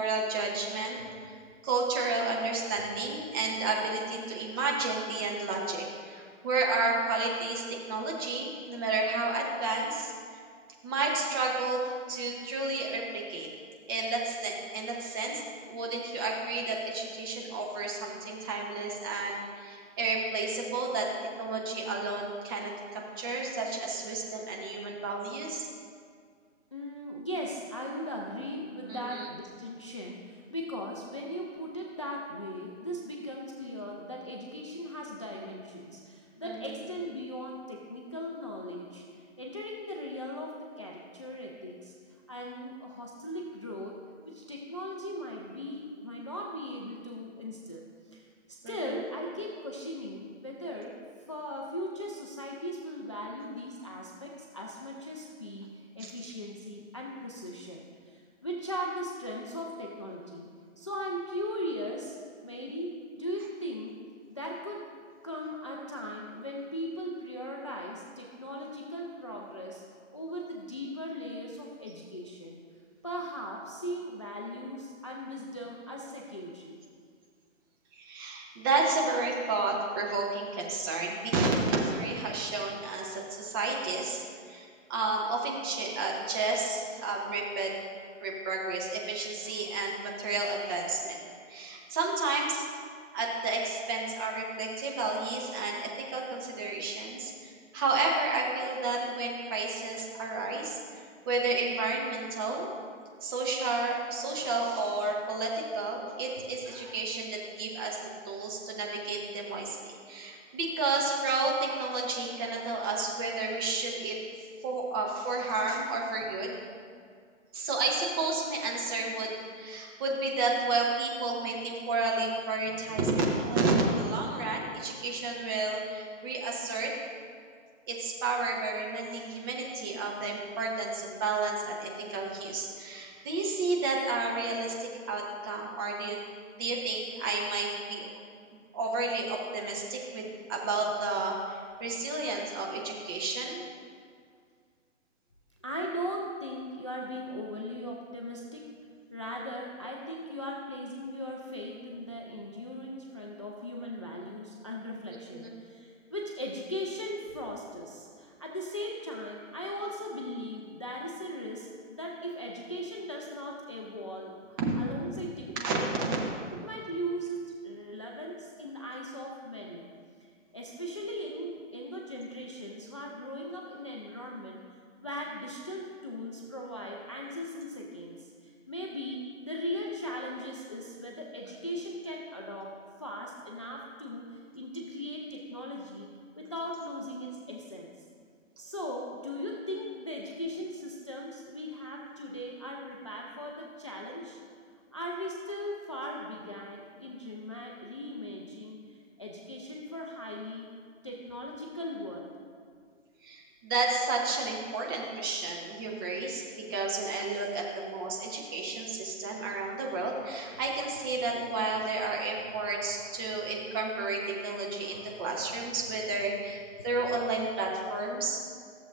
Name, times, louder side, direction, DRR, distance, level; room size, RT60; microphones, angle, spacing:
voice 1, 0.0-1.3 1.6-10.4 10.8-13.5 13.9-21.1 21.4-25.7 28.9-29.3 36.4-36.7 48.6-49.0 56.0-56.1 77.9-84.2 84.5-87.8 88.2-91.2 91.5-92.7 93.1-102.7 103.2-108.0 108.2-116.6 117.5-126.9 127.9-136.2 136.6-138.0 138.5-143.6 155.3-155.5 164.6-164.7 165.6-165.7 166.0-166.3 203.2-218.4, right 3 dB, 20° right, -2 dB, 0.8 m, -31 dB
voice 2, 26.7-44.0 44.2-51.0 51.3-60.5 60.8-62.2 62.4-64.0 64.3-64.8 65.2-69.8 70.1-72.6 73.0-76.8 145.6-148.7 149.1-166.1 166.6-169.9 170.2-174.6 175.0-186.1 186.4-188.0 188.6-194.4 194.9-200.7 201.0-202.3, equal, 25° left, -3 dB, 0.4 m, -39 dB
14.0 x 7.0 x 2.5 m, 2.1 s
figure-of-eight pair, 135°, 38 cm